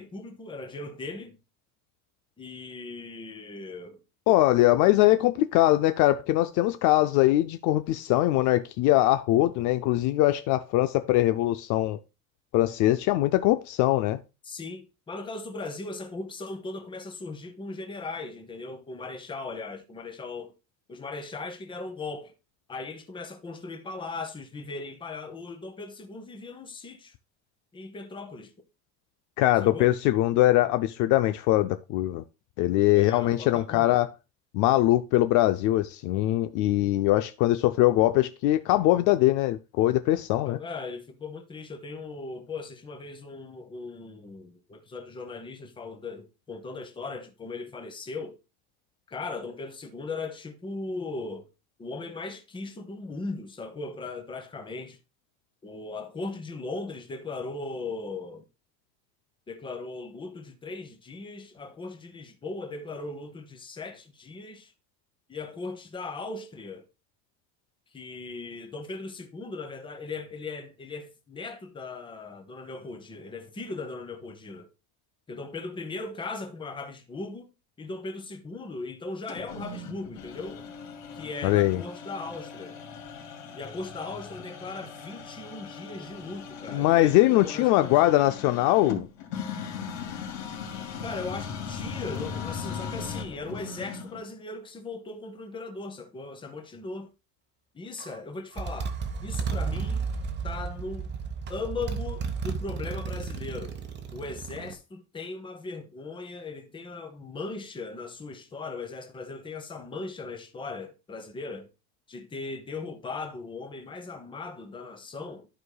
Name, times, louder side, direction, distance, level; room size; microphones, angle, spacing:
voice 1, 0.0-1.4 2.4-4.0 14.4-20.5 20.9-22.3 22.7-27.1 27.7-28.5 29.6-29.9 32.9-34.0 40.4-48.4 49.1-51.5 51.8-55.0 55.6-58.4 59.5-64.7 65.3-66.9 67.9-74.7 75.3-77.5 77.8-80.6 81.1-82.8 83.5-88.0 91.0-97.1 97.7-98.9 99.2-100.1 100.4-101.1 101.5-103.8 104.1-111.7 112.1-115.5, left 3 dB, 15° left, 1.0 m, -38 dB
voice 2, 4.3-12.0 12.5-14.2 29.4-32.2 32.6-34.1 34.5-40.6 81.4-81.8 86.7-89.1, left 16 dB, 60° left, 0.5 m, -22 dB
sound 1, 79.3-94.3, left 6 dB, 90° left, 2.4 m, -39 dB
Motorcycle, 98.0-98.2 98.6-104.7, right 5 dB, 30° right, 1.0 m, -33 dB
14.0 x 4.8 x 2.2 m
cardioid pair, 170°, 35 cm